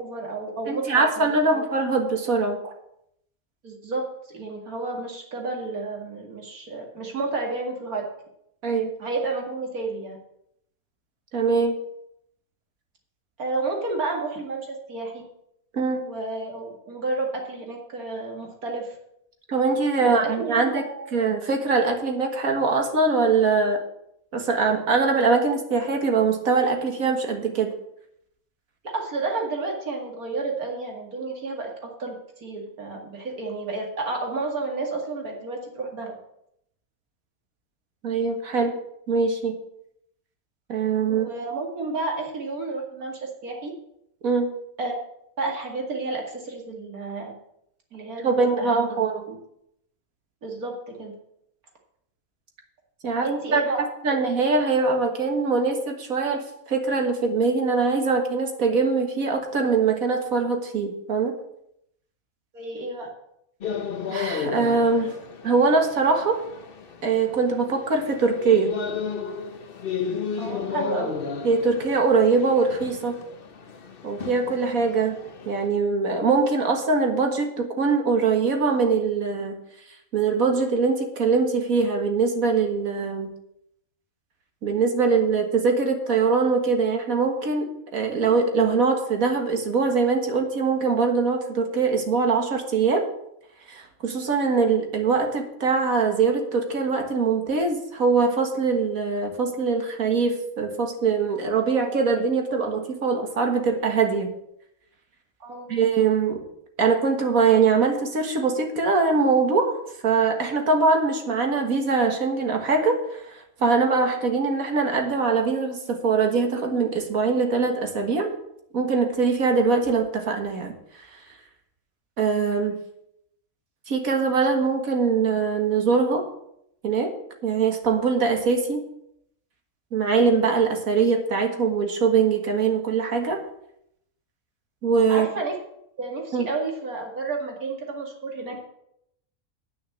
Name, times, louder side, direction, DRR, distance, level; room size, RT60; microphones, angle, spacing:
voice 1, 0.0-1.7 3.6-8.1 9.0-10.2 13.4-15.2 16.0-19.0 20.0-21.1 28.8-36.2 41.1-43.7 44.8-45.0 45.4-47.3 47.9-49.4 50.4-51.1 53.2-53.8 62.5-63.1 70.4-71.1 105.4-105.7 135.1-135.6 136.0-138.6, right 3 dB, 90° right, 1 dB, 2.7 m, -31 dB
voice 2, 0.7-2.7 8.6-8.9 11.3-11.8 15.7-16.0 19.5-20.8 21.1-23.8 24.3-27.7 38.0-38.8 39.1-39.6 40.7-41.3 44.2-44.5 48.2-49.3 53.0-53.6 54.0-56.4 56.7-61.4 64.1-65.1 65.4-66.4 67.0-68.7 71.4-73.2 74.0-75.2 75.5-79.6 80.1-83.3 84.6-93.1 93.7-104.3 105.7-106.4 106.8-118.4 118.7-120.7 122.2-122.8 123.9-126.3 126.8-127.1 127.4-128.8 129.9-133.4 134.8-135.3 136.3-136.5, right 4 dB, 70° right, 4 dB, 2.1 m, -22 dB
sound 1, 63.6-75.7, left 6 dB, 45° left, 1.0 m, -34 dB
9.4 x 6.4 x 8.6 m, 0.76 s
omnidirectional pair, 1.5 m